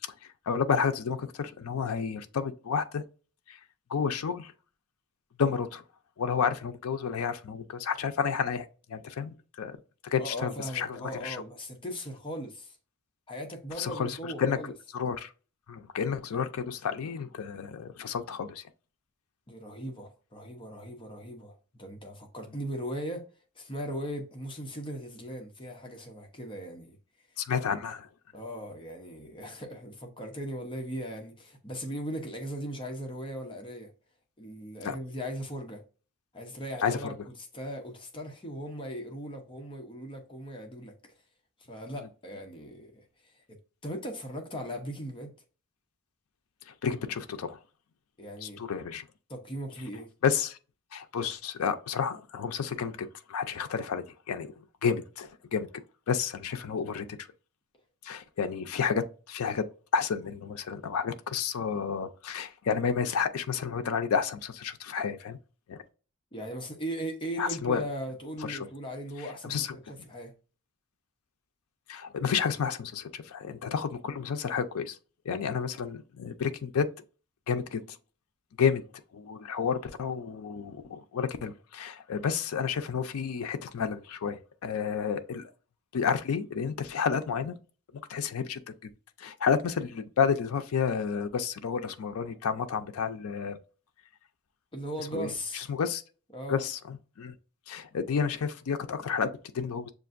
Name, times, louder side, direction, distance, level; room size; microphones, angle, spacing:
voice 1, 0.5-3.0 3.5-3.6 3.9-4.5 5.4-5.8 6.2-9.8 10.0-11.4 13.8-14.6 14.9-15.3 15.7-18.6 27.4-28.1 34.8-35.0 36.8-37.2 46.7-47.6 48.4-49.1 50.2-50.6 50.9-54.5 54.8-55.7 56.1-57.3 58.0-59.6 59.9-65.4 65.7-65.8 67.4-67.8 68.5-68.7 69.4-69.7 71.9-75.0 75.2-76.9 77.5-78.0 78.6-78.8 79.1-85.5 85.9-87.6 88.1-88.6 89.2-93.6 95.1-96.0 96.5-97.3 97.7-99.9, left 6 dB, 80° left, 0.4 m, -31 dB
voice 2, 10.2-12.8 13.3-14.7 19.5-23.3 23.6-27.0 28.3-33.9 34.4-35.8 36.3-41.1 41.6-43.6 43.8-45.3 48.2-48.6 49.3-50.1 66.3-70.3 94.7-95.7 96.3-96.6, equal, 25° left, 0.7 m, -38 dB
6.6 x 2.5 x 2.5 m
head